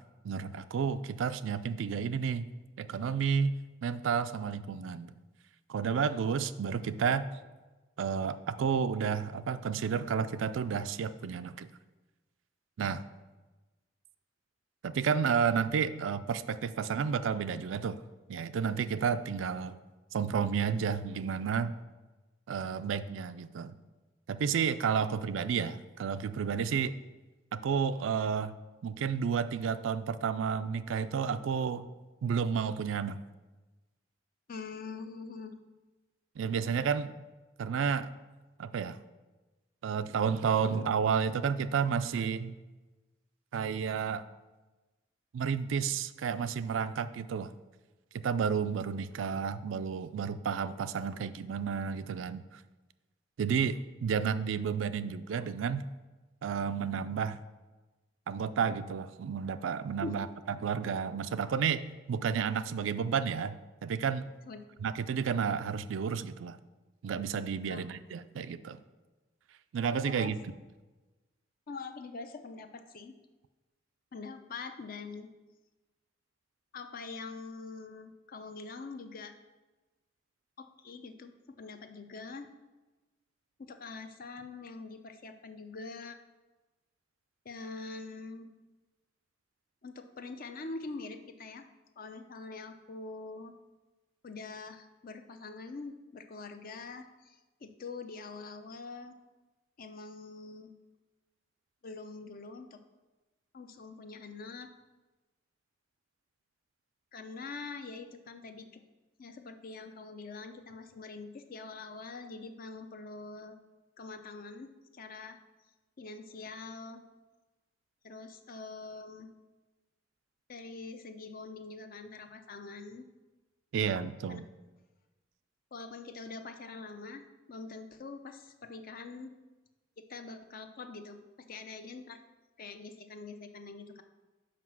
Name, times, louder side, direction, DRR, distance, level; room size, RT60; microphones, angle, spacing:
voice 1, 0.2-2.5 2.8-5.1 5.7-7.3 8.0-11.7 12.8-13.0 14.8-18.0 18.3-19.8 20.1-21.7 22.5-23.8 24.3-26.9 27.5-28.5 28.8-31.9 32.2-33.2 36.4-37.1 37.6-38.1 38.6-39.0 39.8-42.6 43.5-44.2 45.3-47.5 48.1-52.6 53.4-55.9 56.4-57.4 58.3-60.3 60.6-64.2 64.8-66.6 67.0-68.8 69.7-70.4 123.7-124.5, right 6 dB, 90° right, 13 dB, 0.4 m, -31 dB
voice 2, 34.5-35.5 60.0-60.2 64.5-64.6 67.7-67.8 70.0-70.4 71.7-73.2 74.1-75.3 76.7-79.3 80.6-82.5 83.6-86.2 87.4-88.5 89.8-91.7 92.0-93.5 94.2-99.2 99.8-100.7 101.8-102.8 103.5-104.7 107.1-108.8 109.2-113.5 114.0-115.4 116.0-117.0 118.0-119.3 120.5-123.0 124.3-124.4 125.7-129.3 130.0-132.2 132.6-134.0, left 4 dB, 50° left, 8 dB, 0.6 m, -44 dB
5.9 x 5.0 x 6.1 m, 1.2 s
head